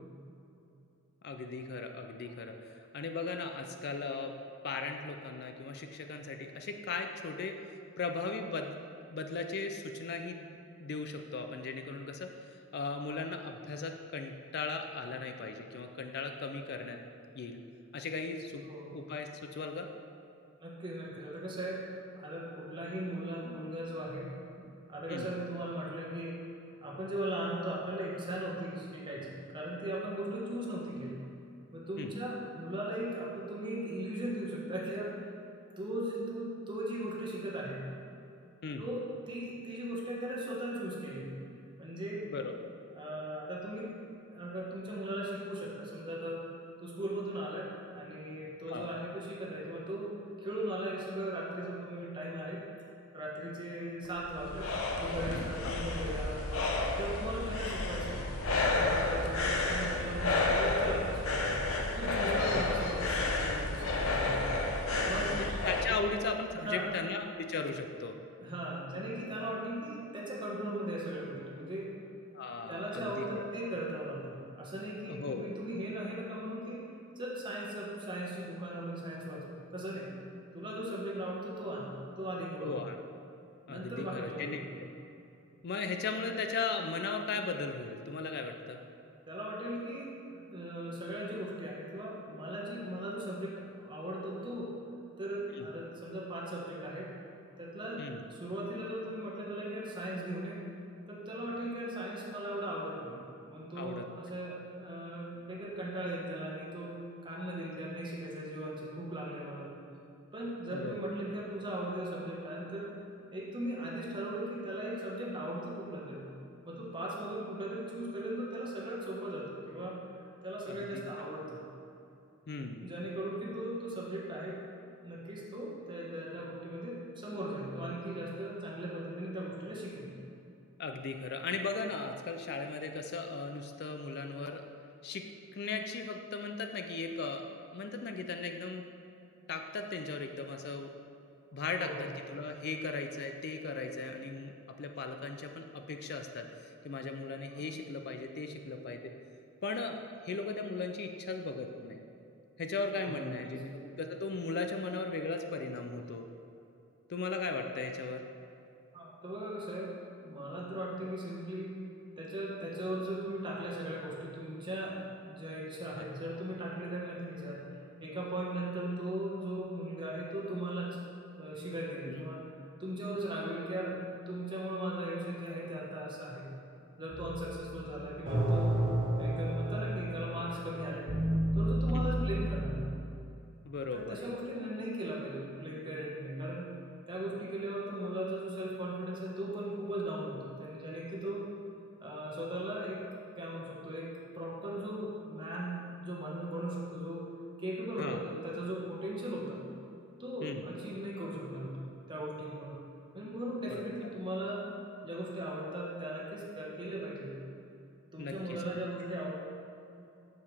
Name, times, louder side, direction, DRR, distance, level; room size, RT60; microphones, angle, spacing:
voice 1, 1.2-4.3 4.6-7.6 8.0-8.8 9.1-10.5 10.8-17.0 17.3-17.6 17.9-18.6 18.9-19.9 25.1-25.3 32.0-32.1 38.6-38.8 42.3-42.5 48.7-48.9 55.6-55.8 62.3-62.6 65.2-68.2 72.3-73.4 75.1-75.5 82.6-82.9 83.7-84.9 85.6-88.8 95.6-95.7 98.0-98.2 103.7-104.0 110.7-111.0 120.7-121.0 122.5-122.9 130.8-134.6 135.0-135.3 135.5-137.5 137.7-138.9 139.5-140.9 141.5-144.5 144.8-149.1 149.6-152.0 152.6-156.3 157.1-158.2 165.9-166.1 172.1-172.2 181.9-182.1 183.7-184.2 198.0-198.2 200.4-200.6 203.7-203.9 208.2-208.6, left 4 dB, 50° left, 6 dB, 0.4 m, -37 dB
voice 2, 18.6-19.0 20.6-21.8 22.2-24.3 24.6-26.4 26.8-31.2 31.7-35.1 35.8-37.8 38.8-41.3 41.8-42.3 42.9-43.9 44.3-46.5 46.8-50.1 50.4-52.6 53.1-54.7 55.0-56.4 57.0-61.5 61.9-64.4 65.1-65.3 66.6-66.9 68.4-71.9 72.7-76.9 77.2-80.1 80.5-82.8 83.7-84.7 89.3-94.7 95.2-97.1 97.6-100.6 101.1-109.8 110.3-112.9 113.3-116.3 116.6-120.0 120.4-121.6 122.8-124.6 125.0-130.1 141.8-142.0 147.6-147.7 152.9-153.6 158.9-159.9 160.2-161.7 162.2-165.0 165.3-167.7 168.0-171.0 171.3-172.4 172.8-174.0 174.3-176.5 177.0-178.8 179.2-181.1 181.5-182.9 183.9-186.7 187.1-191.4 192.0-193.0 193.4-197.3 197.6-199.7 200.2-201.8 202.1-202.8 203.1-204.7 205.0-207.4 208.1-209.3, right 1 dB, 25° right, -4 dB, 1.3 m, -38 dB
sound 1, 54.0-65.9, left 2 dB, 85° left, 0.8 m, -31 dB
sound 2, 177.1-183.0, right 1 dB, 40° right, 1.7 m, -32 dB
8.2 x 6.8 x 3.4 m, 2.7 s
head